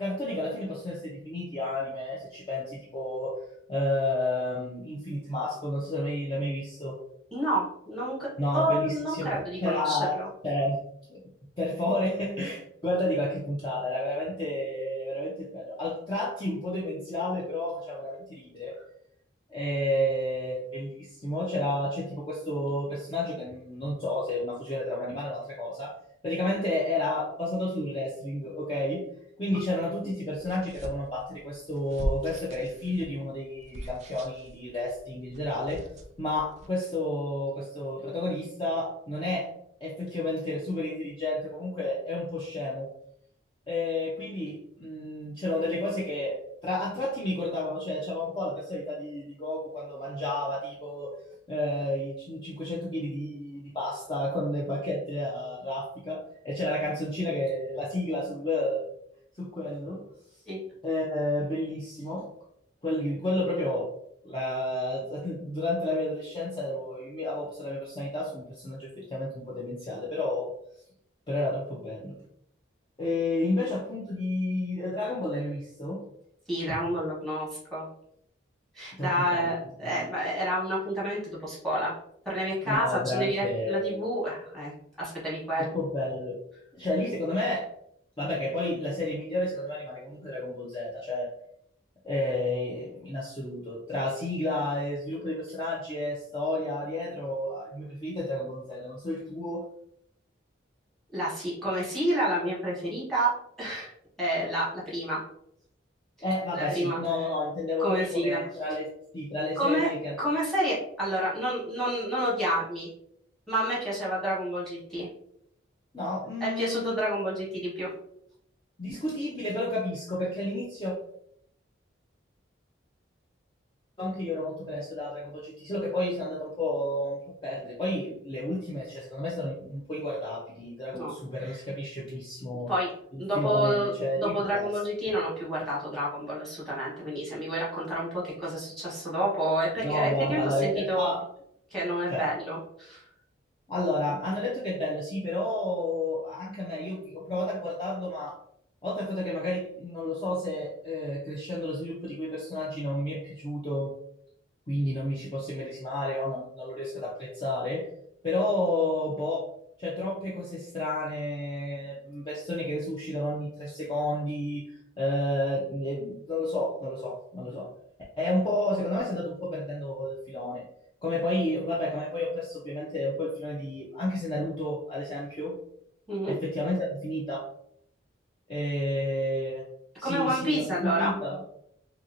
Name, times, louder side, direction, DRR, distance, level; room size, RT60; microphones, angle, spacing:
voice 1, 0.0-3.4 3.7-7.0 8.4-10.2 10.4-10.8 11.1-11.2 11.6-18.8 19.5-25.9 26.2-29.0 29.4-35.9 36.2-39.5 39.8-42.9 43.7-51.1 51.5-58.9 59.4-60.0 60.8-62.3 62.8-63.9 64.2-70.5 71.3-72.2 73.0-76.0 79.0-79.5 79.8-80.1 82.6-84.1 85.6-86.4 86.7-87.7 88.2-91.3 92.0-99.6 106.2-108.9 109.1-110.2 115.9-117.0 118.8-120.9 124.0-132.7 133.1-134.7 139.8-141.2 142.1-142.3 143.7-148.4 148.8-153.9 154.7-157.9 158.2-159.5 159.8-164.7 165.0-167.7 168.2-170.7 171.0-175.6 176.2-177.5 178.5-179.6 180.0-181.4, left 1 dB, 25° left, -6 dB, 0.5 m, -31 dB
voice 2, 7.3-10.3 60.5-60.6 76.5-77.8 78.7-81.9 82.2-85.7 101.1-103.9 104.2-105.2 106.5-107.0 107.8-108.4 109.6-109.9 110.2-112.9 113.5-115.1 116.4-117.9 130.9-131.1 131.4-131.6 132.7-132.9 133.2-141.1 141.7-143.0 176.1-176.4 180.0-181.1, equal, ahead, -8 dB, 1.2 m, -29 dB
sound 1, 30.3-36.7, equal, 35° right, 0.3 m, -39 dB
2.8 x 2.7 x 2.6 m, 0.72 s
head